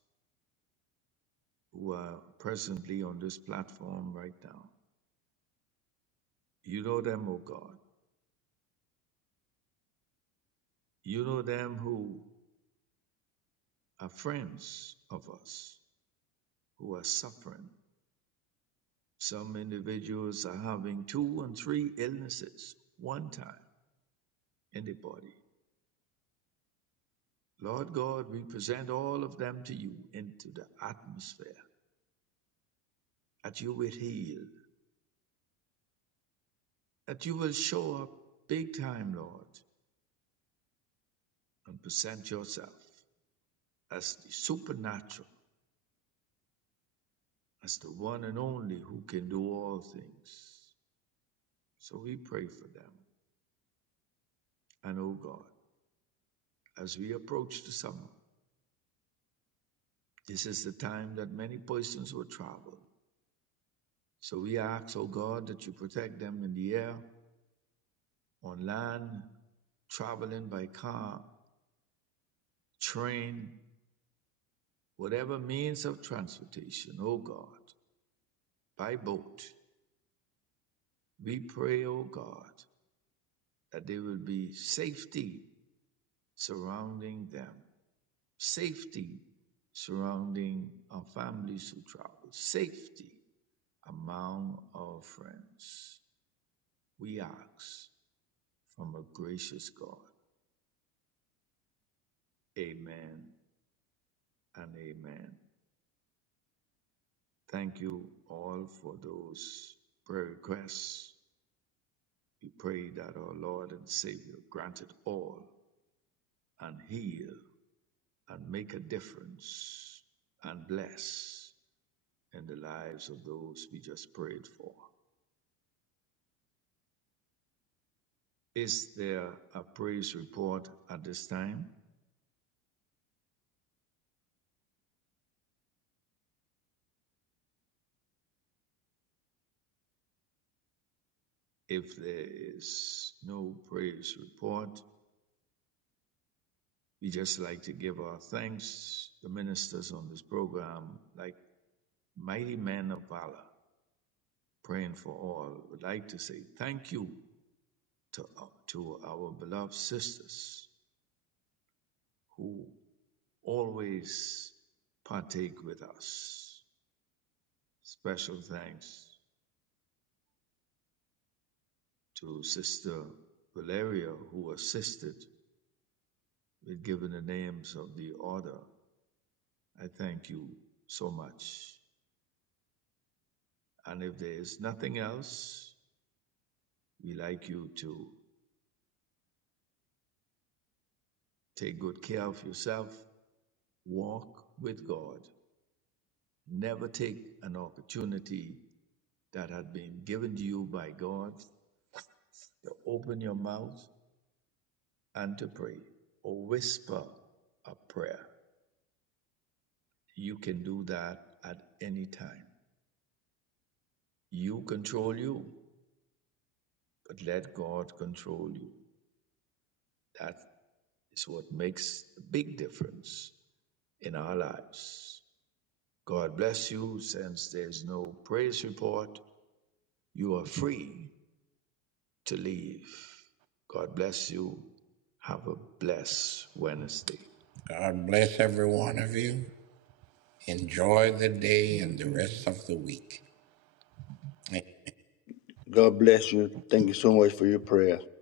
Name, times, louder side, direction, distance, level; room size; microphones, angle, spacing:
voice 1, 1.7-4.7 6.6-7.8 11.0-12.2 14.0-15.8 16.8-17.7 19.2-22.7 23.0-23.6 24.7-25.3 27.6-31.5 33.4-34.5 37.1-38.1 38.5-39.4 41.7-42.7 43.9-45.2 47.6-50.7 51.8-53.0 54.8-55.5 56.8-58.1 60.3-62.8 64.2-67.0 68.4-69.3 69.9-71.2 72.8-73.5 75.0-77.6 78.8-79.5 81.2-82.5 83.7-85.4 86.4-87.6 88.4-89.2 89.7-93.1 93.8-96.0 97.0-97.9 98.8-100.0 102.6-103.3 104.5-105.4 107.5-109.7 110.1-111.1 112.4-115.5 116.6-117.4 118.3-120.0 120.4-121.5 122.3-124.9 128.5-131.7 141.7-144.7 147.0-151.3 152.2-153.4 154.6-157.2 158.1-160.7 162.4-162.7 163.4-164.5 165.0-166.6 167.8-169.1 172.1-173.1 173.5-175.1 176.6-178.6 179.7-180.5 180.9-181.8 183.8-185.7 187.0-188.1 191.6-193.0 193.9-194.2 194.6-195.3 196.5-198.6 199.3-201.4 201.9-202.1 202.3-203.9 205.1-205.8 206.2-207.1 207.6-208.3 210.2-211.2 211.4-212.5 214.3-215.5 217.1-218.7 220.1-220.4 221.2-223.3 224.0-225.2 226.1-229.1 230.1-231.1 232.3-233.2 233.7-234.6 235.2-237.2, right 11 dB, 40° right, 1.2 m, -38 dB
voice 2, 237.7-239.5 240.4-243.2 244.1-244.6 246.8-246.9, right 16 dB, 60° right, 1.1 m, -28 dB
voice 3, 245.7-248.0, left 15 dB, 80° left, 0.8 m, -23 dB
23.0 x 20.0 x 8.2 m
supercardioid pair, 110°, 38 cm